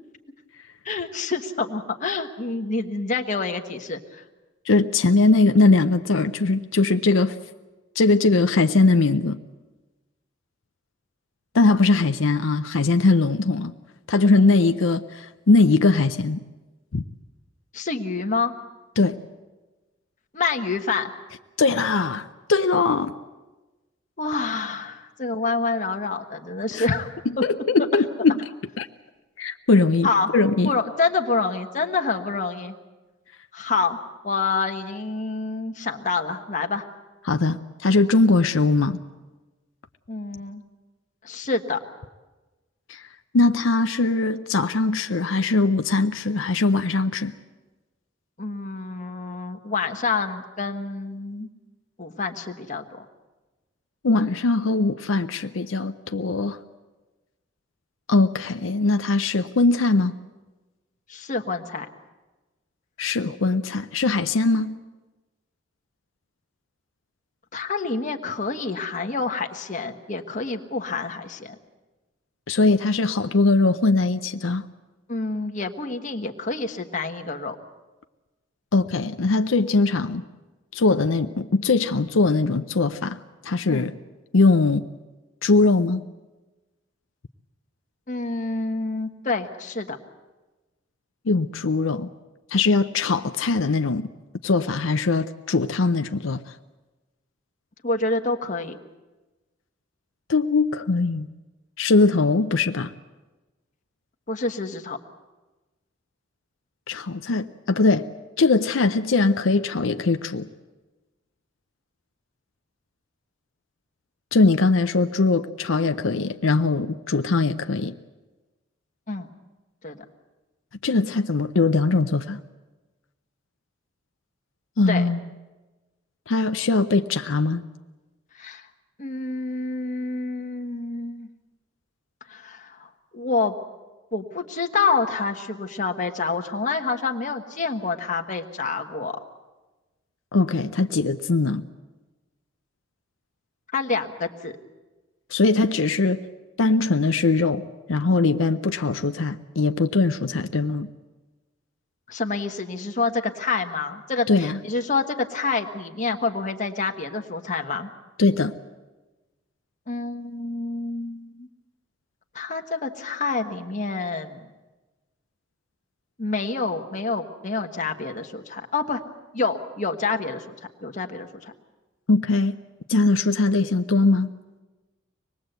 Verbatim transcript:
是什么？嗯，你你再给我一个提示。就是前面那个那两个字儿，就是就是这个这个这个海鲜的名字，但它不是海鲜啊，海鲜太笼统了，它就是那一个那一个海鲜。是鱼吗？对，鳗鱼饭。对啦，对了，哇，这个弯弯绕绕的真的是不容易，好，不容易，不容，真的不容易，真的很不容易。好，我已经想到了，来吧。好的，它是中国食物吗？嗯，是的。那它是早上吃，还是午餐吃，还是晚上吃？嗯，晚上跟午饭吃比较多。晚上和午饭吃比较多。OK，那它是荤菜吗？是荤菜。是荤菜，是海鲜吗？它里面可以含有海鲜，也可以不含海鲜。所以它是好多个肉混在一起的？嗯，也不一定，也可以是单一个肉。OK， 那它最经常做的那最常做的那种做法，它是用猪肉吗？嗯，对，是的。用猪肉，它是要炒菜的那种做法，还是要煮汤那种做法？我觉得都可以。都可以。狮子头不是吧？不是狮子头。炒菜啊，不对，这个菜它既然可以炒，也可以煮。就你刚才说猪肉炒也可以，然后煮汤也可以。嗯，对的。这个菜怎么有两种做法？对。嗯，它需要被炸吗？嗯，我我不知道它需不需要被炸，我从来好像没有见过它被炸过。OK， 它几个字呢？它两个字。所以它只是单纯的是肉，然后里边不炒蔬菜，也不炖蔬菜，对吗？什么意思？你是说这个菜吗？这个对呀。你是说这个菜里面会不会再加别的蔬菜吗？对的。嗯，它这个菜里面没有没有没有加别的蔬菜哦，不，有有加别的蔬菜，有加别的蔬菜。OK， 加的蔬菜类型多吗？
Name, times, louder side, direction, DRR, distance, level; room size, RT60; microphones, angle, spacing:
voice 1, 0.8-4.2 17.7-18.5 20.3-21.1 24.2-27.1 27.4-27.5 30.0-30.3 30.6-32.8 33.5-34.0 34.2-36.8 40.1-40.6 41.2-41.8 48.4-51.5 52.0-53.0 61.1-61.9 67.5-71.5 75.1-77.5 83.7-83.8 88.1-90.0 97.8-98.8 104.3-105.0 119.1-119.3 119.8-120.0 124.9-125.0 128.3-128.7 129.0-131.3 132.3-133.5 134.1-139.2 143.7-144.5 152.1-157.9 159.9-161.5 162.3-164.4 166.2-169.0 169.3-170.4 170.8-171.5, left 4 dB, 40° left, 4 dB, 1.4 m, -27 dB
voice 2, 4.7-7.4 8.0-9.4 11.5-13.7 14.1-16.4 16.9-17.0 19.0-19.2 21.6-23.1 26.7-26.9 27.4-28.4 28.8-28.9 29.4-30.1 30.3-30.7 37.3-39.0 42.9-43.0 43.3-47.3 54.0-56.6 58.1-60.1 63.0-64.8 72.5-74.6 78.7-80.2 80.7-83.9 84.3-84.9 85.4-86.0 91.3-92.1 92.5-94.1 94.4-96.4 100.3-101.3 101.8-102.9 106.9-108.1 108.4-110.5 114.3-117.9 120.8-122.4 124.8-125.2 126.3-127.6 140.3-141.6 145.3-146.2 146.6-147.6 147.9-150.9 154.3-154.6 158.2-158.5 172.1-172.6 172.9-174.3, left 3 dB, 85° left, 8 dB, 0.7 m, -21 dB
25.0 x 19.5 x 8.0 m, 1.2 s
head